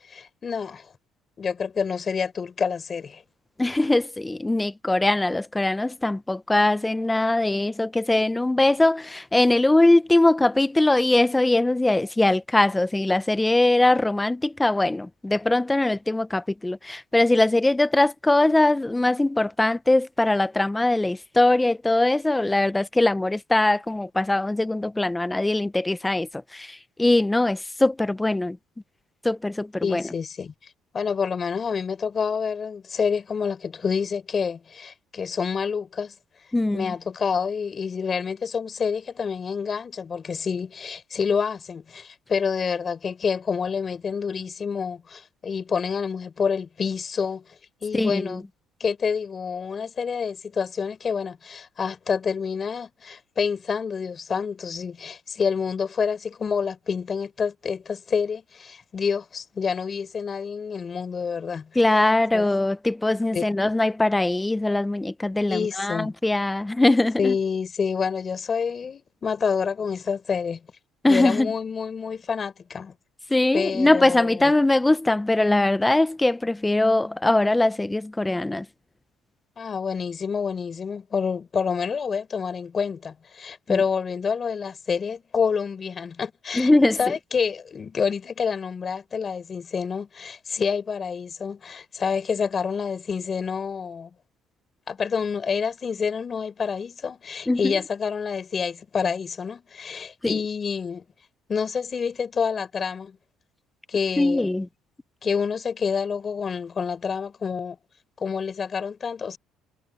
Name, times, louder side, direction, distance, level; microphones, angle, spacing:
voice 1, 0.1-0.9 1.4-3.2 29.8-30.5 30.9-36.1 36.7-47.4 47.8-48.4 48.8-61.7 62.3-62.4 63.3-63.7 65.5-66.1 67.2-70.6 71.1-72.9 73.5-74.5 79.6-86.7 87.0-94.1 94.9-101.0 101.5-103.2 103.9-104.5 105.2-107.8 108.2-109.4, left 6 dB, 35° left, 4.5 m, -28 dB
voice 2, 3.6-28.6 29.2-30.0 36.5-36.9 47.9-48.4 61.7-67.4 71.0-71.5 73.3-78.7 83.7-83.8 86.5-87.0 97.5-97.7 100.2-100.4 104.2-104.7, left 2 dB, 10° left, 0.8 m, -21 dB
cardioid pair, 105°, 0 cm